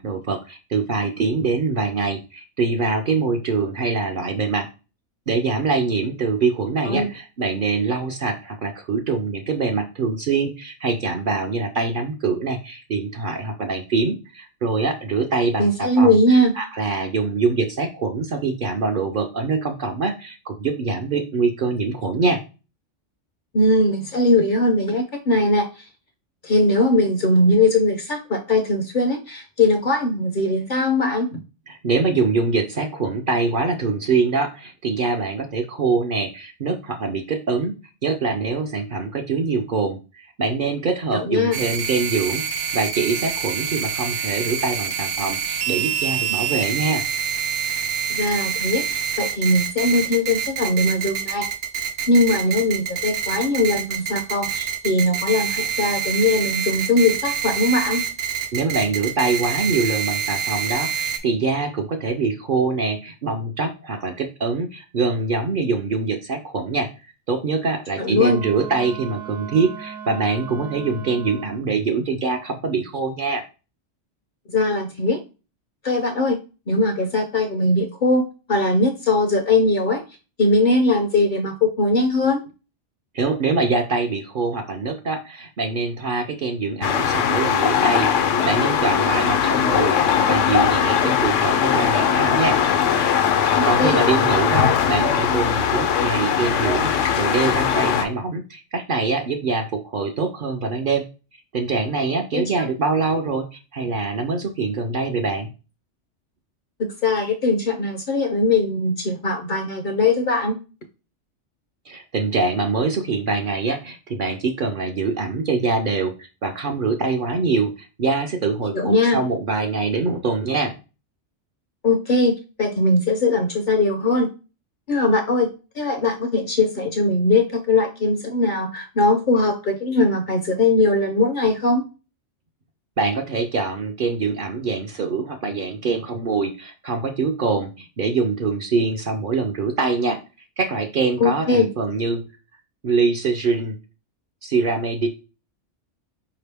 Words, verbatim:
đồ vật từ vài tiếng đến vài ngày, tùy vào cái môi trường hay là loại bề mặt. Để giảm lây nhiễm từ vi khuẩn này á, Ừm, bạn nên lau sạch hoặc là khử trùng những cái bề mặt thường xuyên hay chạm vào như là tay nắm cửa nè, điện thoại hoặc là bàn phím. Rồi á, rửa tay bằng mình sẽ xà lưu phòng ý nha. hoặc là dùng dung dịch sát khuẩn sau khi chạm vào đồ vật ở nơi công cộng á, cũng giúp giảm nguy nguy cơ nhiễm khuẩn nha. Ừm, mình sẽ lưu ý hơn về những cái cách này này. Thế nếu mà mình dùng những cái dung dịch sắc khuẩn tay thường xuyên ấy, thì nó có ảnh hưởng gì đến da không bạn? Nếu mà dùng dung dịch sát khuẩn tay quá là thường xuyên đó, thì da bạn có thể khô nè, nứt hoặc là bị kích ứng, nhất là nếu sản phẩm có chứa nhiều cồn. Bạn nên kết hợp Hiểu dùng nha. thêm kem dưỡng và chỉ sát khuẩn khi mà không thể rửa tay bằng xà phòng để giúp da được bảo vệ nha. Ra là thế. Vậy thì mình sẽ mua thêm kem chất lỏng để mà dùng này. Nhưng mà nếu mà mình rửa tay quá nhiều lần bằng xà phòng thì nó có làm hại da giống như là mình dùng dung dịch sát khuẩn không bạn? Nếu mà bạn rửa tay quá nhiều lần bằng xà phòng đó, thì da cũng có thể bị khô nè, bong tróc hoặc là kích ứng, gần giống như dùng dung dịch sát khuẩn nha. Tốt nhất á, là Chuẩn chỉ luôn. nên rửa tay khi mà cần thiết, và bạn cũng có thể dùng kem dưỡng ẩm để giữ cho da không có bị khô nha. Ra là thế. Vậy bạn ơi, nếu mà cái da tay của mình bị khô hoặc là nứt do rửa tay nhiều ấy, thì mình nên làm gì để mà phục hồi nhanh hơn? Nếu nếu mà da tay bị khô hoặc là nứt đó, bạn nên thoa cái kem dưỡng ẩm sau mỗi lần rửa tay. Bạn nên chọn loại mà không dầu và dịu nhẹ trên bề mặt như là nhẹ cảm nha. Còn khi mà đi Ok. ngủ đó, bạn có thể bôi một lớp kem kem dưỡng rồi đeo găng tay vải mỏng. Cách này á, giúp da phục hồi tốt hơn vào ban đêm. Tình trạng này á, kéo dài được bao lâu rồi, hay là nó mới xuất hiện gần đây vậy bạn? Thực ra là cái tình trạng này xuất hiện với mình chỉ khoảng vài ngày gần đây thôi bạn. Tình trạng mà mới xuất hiện vài ngày á, thì bạn chỉ cần là giữ ẩm cho da đều và không rửa tay quá nhiều, da sẽ tự hồi Hiểu phục nha. sau một vài ngày đến một tuần nha. Ok, vậy thì mình sẽ giữ ẩm cho da đều hơn. Nhưng mà bạn ơi, thế vậy bạn có thể chia sẻ cho mình biết các cái loại kem dưỡng nào nó phù hợp với những người mà phải rửa tay nhiều lần mỗi ngày không? Bạn có thể chọn kem dưỡng ẩm dạng sữa hoặc là dạng kem không mùi, không có chứa cồn, để dùng thường xuyên sau mỗi lần rửa tay nha. Các loại kem có thành Ok, phần như glycerin, ceramide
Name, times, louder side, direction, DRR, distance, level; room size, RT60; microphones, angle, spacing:
voice 1, 0.0-4.7 5.3-22.4 31.7-37.7 38.0-47.0 58.5-66.9 67.3-73.4 83.1-88.1 88.4-90.0 90.3-92.6 93.4-101.0 101.5-105.5 111.9-120.7 133.0-140.2 140.6-142.2 142.8-143.8 144.4-145.1, right 4 dB, 55° right, 4 dB, 0.6 m, -24 dB
voice 2, 15.6-16.5 23.5-25.7 26.4-31.4 41.1-41.6 48.1-51.5 52.1-58.0 68.0-68.4 74.5-75.2 75.8-76.4 76.7-80.0 80.4-82.4 93.8-94.0 102.3-102.7 106.8-110.6 118.7-119.2 121.8-124.3 124.9-125.5 125.8-131.8 141.2-141.7, left 2 dB, 55° left, 6 dB, 0.6 m, -20 dB
sound 1, 41.5-61.2, right 8 dB, 75° right, 0.9 m, -26 dB
Wind instrument woodwind instrument, 68.1-71.8, right 8 dB, 90° right, 1.0 m, -37 dB
sound 2, 86.8-98.1, left 8 dB, 85° left, 1.0 m, -20 dB
4.7 x 2.9 x 3.4 m, 0.32 s
omnidirectional pair, 1.2 m